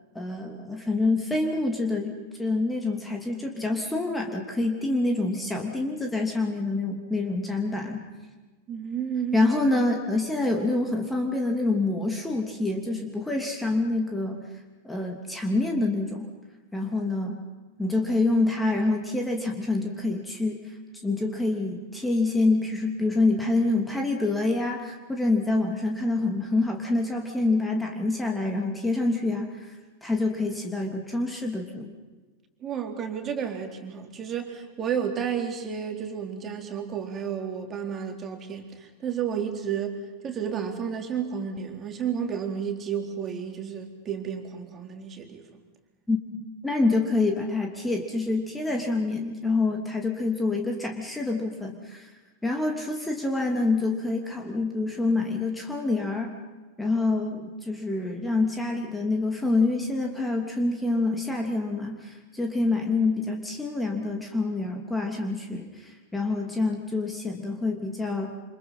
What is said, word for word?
呃，反正非木质的就那种材质就比较松软的，可以钉那种小钉子在上面的那种那种砧板。然嗯。后呢，呃，现在有那种很方便的那种魔术贴，就是不会伤那个，呃，墙面的那种。然后呢，你就可以用它，然后贴在墙上，你就可以去你就可以贴一些你比如说比如说你拍的那种拍立得呀，或者你在网上看到很很好看的照片，你把它打印下来，然后贴上去呀，它就可以起到一个装饰的作用。哇，我感觉这个还挺好。其实我有带一些，就是我们家小狗还有我爸妈的照片，但是我一直就只是把它放在相框里面，然后相框比较容易积灰，就是边边框框的那些地方。嗯，那你就可以把它贴就是贴在上面，然后它就可以作为一个展示的部分。然后除此之外呢，你就可以考虑，比如说买一个窗帘儿，然后就是让家里的那个氛围，因为现在快要春天了，夏天了嘛，就可以买那种比较清凉的窗帘儿挂上去，然后这样就显得会比较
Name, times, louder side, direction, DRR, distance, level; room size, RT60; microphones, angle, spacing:
voice 1, 0.1-2.1 2.4-8.0 9.3-14.4 14.8-16.3 16.7-17.4 17.8-20.6 21.0-29.7 30.0-31.9 46.1-52.1 52.4-56.3 56.8-68.3, left 2 dB, 5° left, 2 dB, 2.9 m, -26 dB
voice 2, 8.7-9.4 32.6-40.0 40.2-45.6, right 7 dB, 25° right, 4 dB, 3.8 m, -31 dB
29.0 x 27.5 x 5.8 m, 1.3 s
figure-of-eight pair, 90°, 0 cm